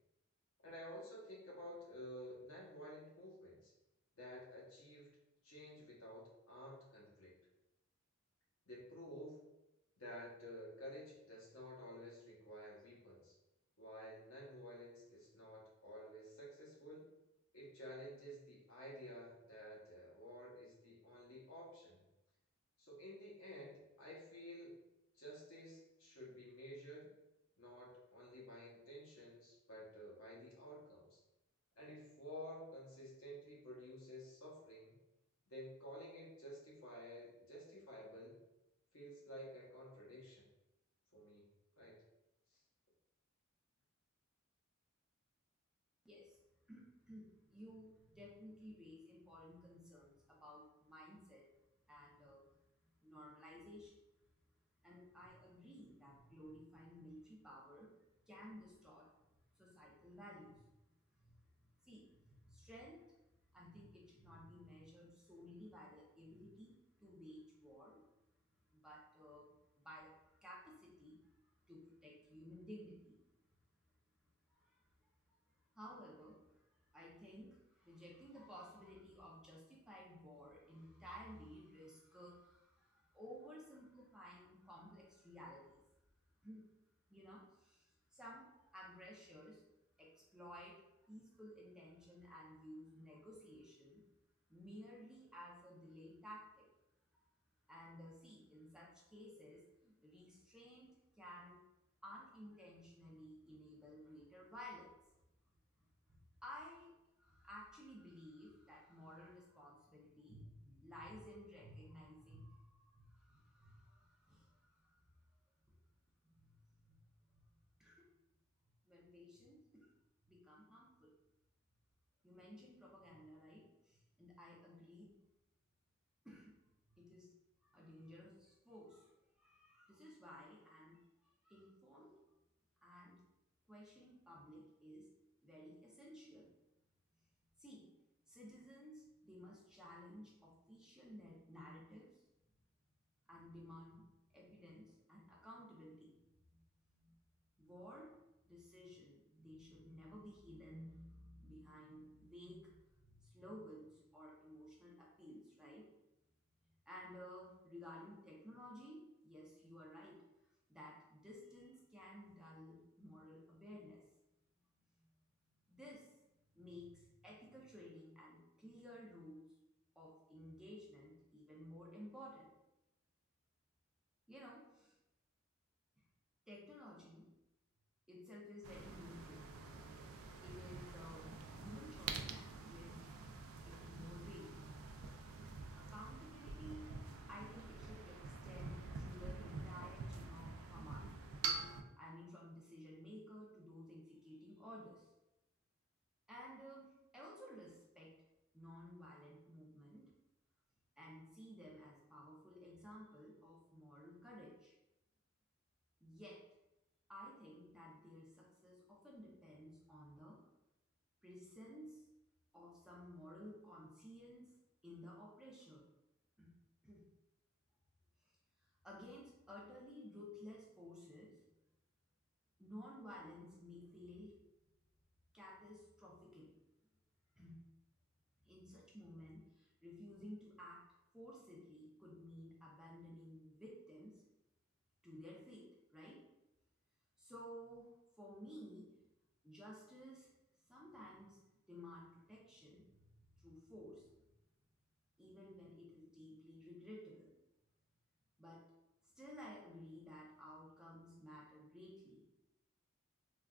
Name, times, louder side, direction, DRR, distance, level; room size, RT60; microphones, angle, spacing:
voice 1, 0.6-3.7 4.2-5.1 5.4-7.3 8.7-9.5 10.0-13.4 13.8-17.1 17.5-22.0 22.8-24.8 25.1-27.1 27.6-31.2 31.8-35.0 35.5-38.4 38.9-40.4 41.1-41.5 41.8-42.0 42.5-42.6, equal, 80° left, -3 dB, 0.9 m, -53 dB
voice 2, 46.0-46.4 46.7-51.5 51.9-52.6 53.0-54.0 54.8-57.9 58.3-59.1 59.5-60.6 61.1-63.2 63.5-68.0 68.7-71.2 71.7-73.2 74.5-74.8 75.8-85.8 86.4-86.6 87.1-89.6 90.0-94.0 94.5-96.7 97.1-97.3 97.7-101.6 102.0-105.0 106.1-115.0 116.2-117.0 117.3-117.5 117.8-118.1 118.8-119.9 120.2-121.1 122.2-125.2 126.2-126.6 126.9-127.4 127.6-129.1 129.4-132.2 132.8-133.2 133.7-135.1 135.4-136.6 137.6-137.9 138.3-142.2 143.3-146.2 146.5-147.1 147.6-148.2 148.5-155.9 156.9-160.2 160.7-164.0 165.0-165.1 165.7-166.2 166.5-169.5 170.0-172.5 174.3-175.0 176.0-176.1 176.5-177.3 178.1-179.5 180.4-183.0 183.6-184.6 185.8-186.9 187.3-191.2 192.0-195.1 196.3-198.2 198.5-200.1 201.0-204.8 206.0-206.5 207.1-210.5 211.2-212.1 212.5-214.6 214.8-215.9 216.4-216.5 216.8-217.1 218.2-218.3 218.8-221.4 222.6-224.4 225.3-226.6 227.4-227.6 228.4-230.9 231.1-234.2 235.0-236.2 237.2-239.0 239.4-240.3 240.7-244.1 245.2-247.3 248.4-248.7 249.1-252.3, equal, 5° right, -4 dB, 0.5 m, -56 dB
sound 1, 178.6-191.8, right 4 dB, 80° right, 0.3 m, -47 dB
3.5 x 2.3 x 2.3 m, 0.91 s
head